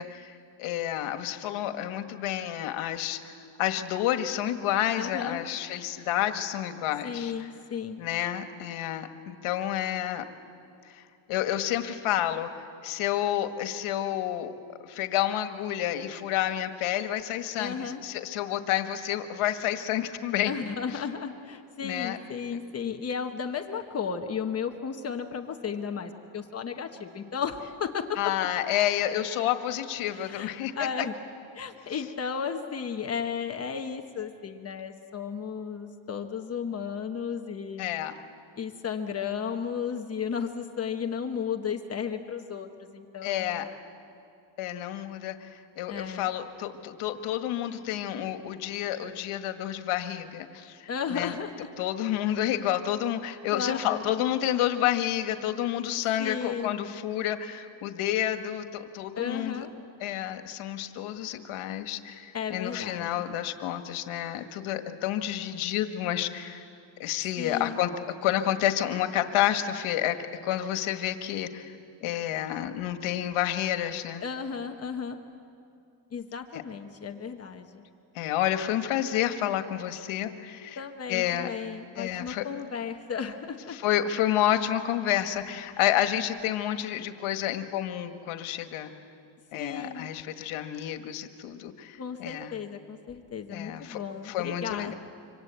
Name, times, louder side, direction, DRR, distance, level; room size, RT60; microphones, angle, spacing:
voice 1, 0.0-7.5 8.0-10.3 10.9-12.5 12.8-20.5 20.9-21.0 21.8-22.2 28.2-30.7 37.8-38.2 43.2-43.7 44.6-51.3 51.8-59.7 60.0-66.7 67.0-67.9 68.2-70.2 70.4-74.2 76.5-76.6 78.2-80.8 81.1-81.5 82.0-82.4 83.7-88.9 89.5-92.5 93.5-94.9, left 12 dB, 80° left, 7 dB, 1.7 m, -30 dB
voice 2, 5.0-5.4 7.0-8.0 17.6-18.0 20.5-28.2 30.1-31.1 31.5-37.8 38.6-43.8 45.9-46.3 50.9-51.5 53.5-54.0 56.2-56.7 59.2-59.7 62.3-63.2 67.4-67.8 74.2-75.2 76.1-77.8 80.8-83.8 89.5-90.1 92.0-94.9, left 6 dB, 30° left, 5 dB, 1.0 m, -34 dB
26.0 x 25.5 x 8.3 m, 2.6 s
cardioid pair, 180°, 49 cm